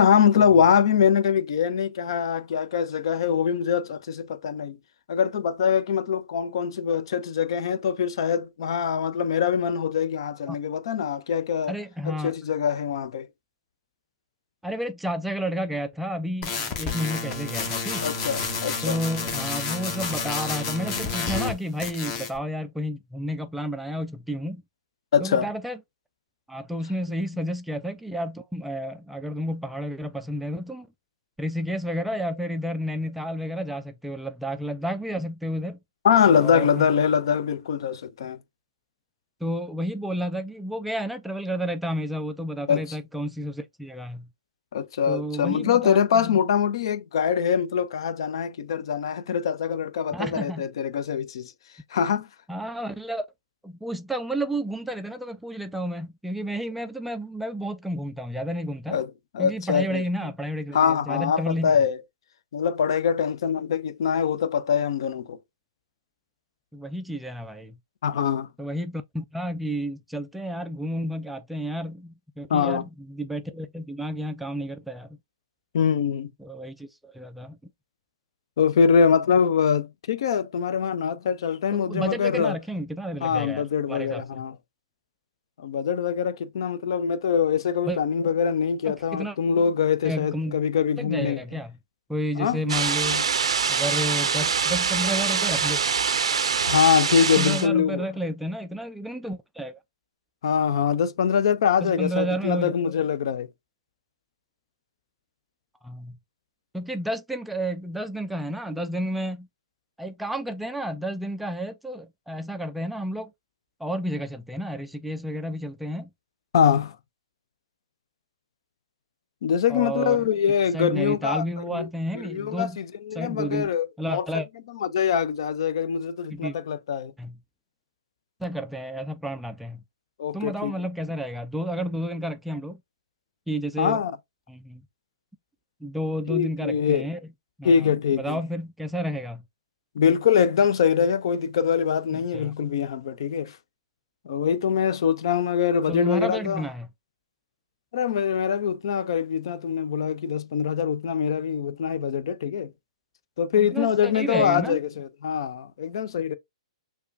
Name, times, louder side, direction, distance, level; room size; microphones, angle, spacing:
voice 1, 0.0-4.8 5.1-11.7 12.0-13.3 18.0-19.0 25.1-25.5 36.0-38.4 42.7-43.0 44.7-51.5 51.9-52.3 58.9-60.0 60.7-62.0 62.5-65.4 68.0-68.5 72.5-72.8 75.7-76.3 78.6-82.6 83.2-84.6 85.6-91.4 92.4-93.2 96.6-98.1 100.4-103.5 116.5-117.0 119.4-121.9 122.2-124.3 124.7-127.1 130.2-130.7 133.8-134.2 136.3-137.1 137.6-138.4 139.9-143.6 144.2-146.6 147.9-152.7 153.4-156.3, left 7 dB, 50° left, 0.5 m, -23 dB
voice 2, 11.7-12.3 14.6-18.1 18.8-24.6 25.2-25.8 26.5-30.9 31.4-35.8 36.4-36.9 39.4-44.3 45.1-46.4 50.1-50.7 52.5-53.2 53.6-59.0 59.4-61.8 66.7-67.8 68.6-75.1 76.4-77.6 81.7-84.2 87.9-88.0 88.9-89.4 90.0-90.5 91.0-91.7 92.1-93.2 93.7-95.8 97.4-99.8 101.8-102.7 105.8-106.2 106.7-109.5 110.0-113.3 113.8-116.1 119.7-120.3 120.7-122.8 123.2-123.7 124.0-124.5 126.3-126.6 127.2-127.4 128.4-129.8 130.3-132.8 133.5-134.0 134.5-134.8 135.8-137.2 137.6-137.9 138.2-139.4 142.1-142.5 145.9-146.9 153.6-154.8, equal, ahead, 0.3 m, -31 dB
sound 1, 16.4-21.5 21.8-22.4, left 4 dB, 30° left, 1.0 m, -30 dB
sound 2, 92.7-97.7, right 6 dB, 65° right, 0.5 m, -24 dB
6.5 x 2.3 x 2.6 m
figure-of-eight pair, 120°, 3 cm